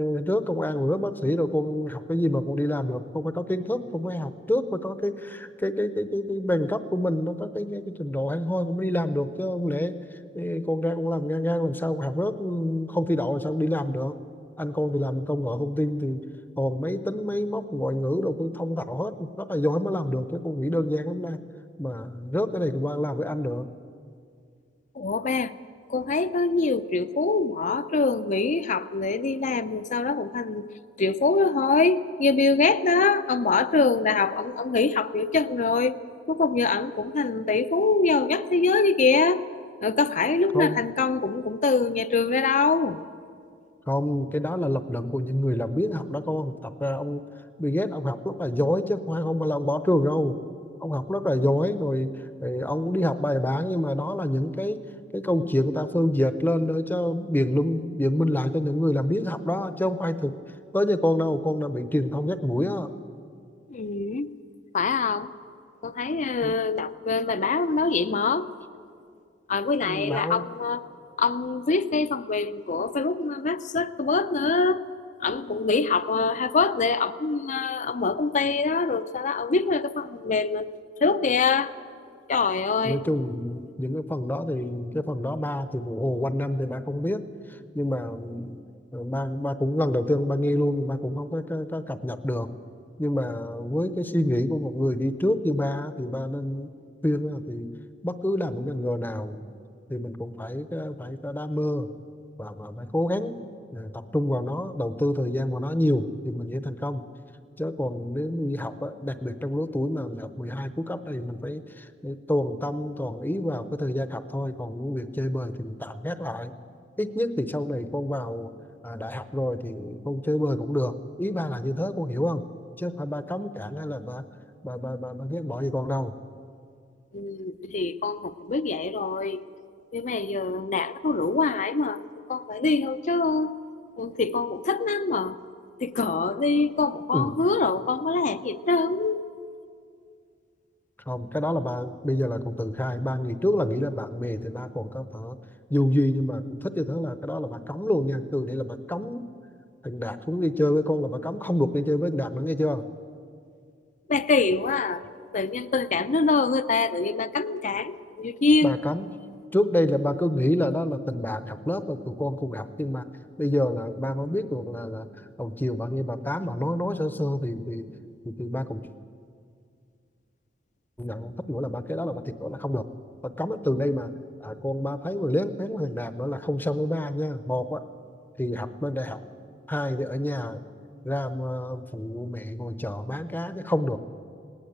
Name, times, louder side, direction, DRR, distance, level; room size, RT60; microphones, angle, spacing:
voice 1, 0.0-10.0 10.3-14.1 14.6-16.2 16.6-21.4 21.8-23.7 40.5-40.8 43.9-47.2 47.6-50.4 50.8-52.1 52.4-54.8 55.1-60.3 60.7-62.9 66.4-66.5 69.8-70.4 82.8-87.2 87.7-88.6 88.9-92.5 93.0-96.7 97.0-97.7 98.0-99.4 99.9-101.9 102.4-103.4 103.7-107.0 107.6-116.5 117.0-118.5 118.8-122.4 122.8-124.2 124.6-126.1 137.1-137.3 141.1-145.4 145.7-149.2 149.8-152.8 158.6-159.1 159.5-163.1 163.4-165.1 165.4-167.9 168.2-168.8 171.0-172.9 173.2-174.1 174.4-177.8 178.4-179.2 179.7-180.6 181.0-184.0, left 1 dB, 10° left, 12 dB, 0.7 m, -27 dB
voice 2, 25.0-25.5 25.9-30.7 31.0-36.0 36.3-39.4 39.8-43.0 63.7-64.3 64.7-65.3 65.8-68.5 69.5-70.8 71.2-74.8 75.2-80.7 81.0-81.7 82.3-83.0 127.1-129.4 129.9-132.0 132.3-133.5 134.0-135.4 135.8-139.2 154.1-155.0 155.3-158.7, left 4 dB, 45° left, 14 dB, 0.6 m, -24 dB
19.0 x 18.5 x 8.1 m, 2.3 s
head